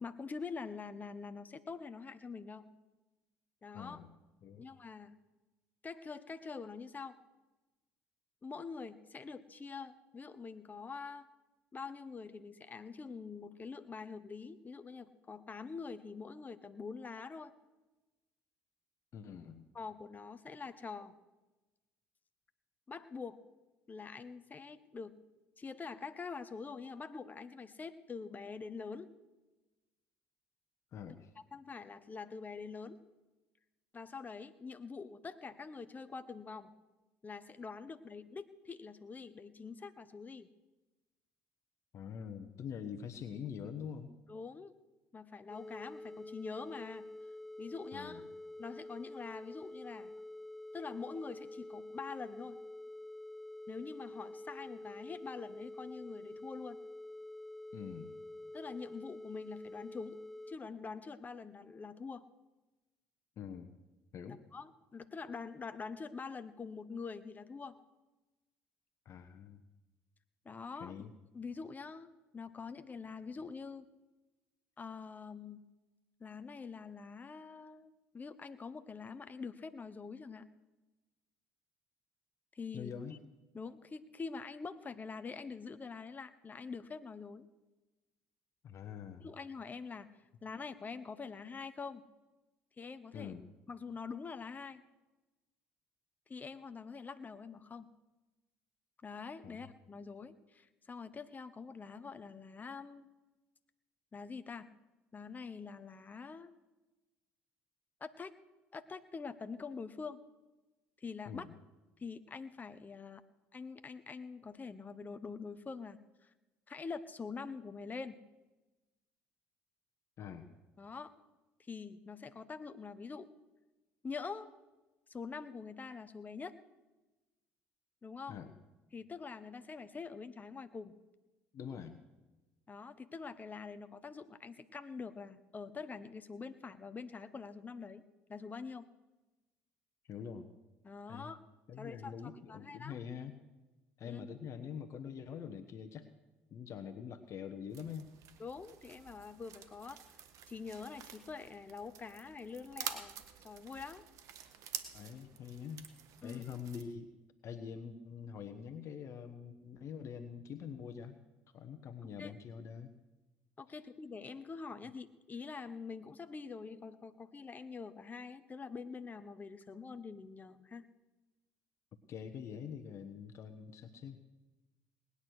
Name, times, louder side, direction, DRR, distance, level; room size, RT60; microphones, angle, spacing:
voice 1, 0.0-2.7 3.6-4.0 4.6-5.2 5.8-7.1 8.4-11.3 11.7-17.5 19.7-21.1 22.9-23.4 23.9-25.1 25.6-29.1 31.4-33.0 33.9-36.7 37.2-40.5 44.3-44.7 45.1-47.1 47.6-48.3 48.6-50.1 50.7-52.6 53.7-56.8 58.5-60.2 60.5-62.2 64.3-67.8 70.4-71.1 71.3-73.9 74.8-75.6 76.2-80.5 82.5-83.2 83.5-87.5 89.2-90.1 90.4-92.0 92.8-93.3 93.7-94.8 96.3-97.9 99.0-103.1 104.1-104.7 105.1-106.5 108.0-108.3 108.7-110.2 111.0-111.5 112.0-113.2 113.5-116.3 116.7-118.2 120.8-121.1 121.6-123.3 124.0-124.5 125.1-126.5 128.0-128.4 128.9-130.9 132.7-138.0 138.3-138.9 140.8-141.4 141.8-143.0 144.0-144.2 148.4-150.1 150.5-154.0 156.2-156.4 162.2-162.3 163.6-170.9, left 5 dB, 30° left, 11 dB, 1.0 m, -45 dB
voice 2, 3.7-4.1 4.4-4.7 19.1-19.6 30.9-31.3 41.9-44.1 47.9-48.2 57.7-58.1 63.4-63.8 64.1-64.4 69.0-69.6 70.8-71.1 82.7-83.2 88.6-89.3 93.1-93.5 99.4-99.7 111.2-111.5 120.2-120.5 128.3-128.5 131.5-132.0 140.1-140.5 141.1-141.3 141.7-143.3 144.0-146.1 146.5-148.1 154.9-155.9 156.2-157.1 157.4-161.1 161.5-162.9 172.1-174.2, left 7 dB, 55° left, 8 dB, 1.2 m, -45 dB
sound 1, 45.5-60.5, left 1 dB, 5° left, 0.4 m, -48 dB
sound 2, 147.7-156.8, right 9 dB, 60° right, 1.5 m, -48 dB
19.5 x 9.8 x 6.4 m, 1.1 s
hypercardioid pair, 60°, 6 cm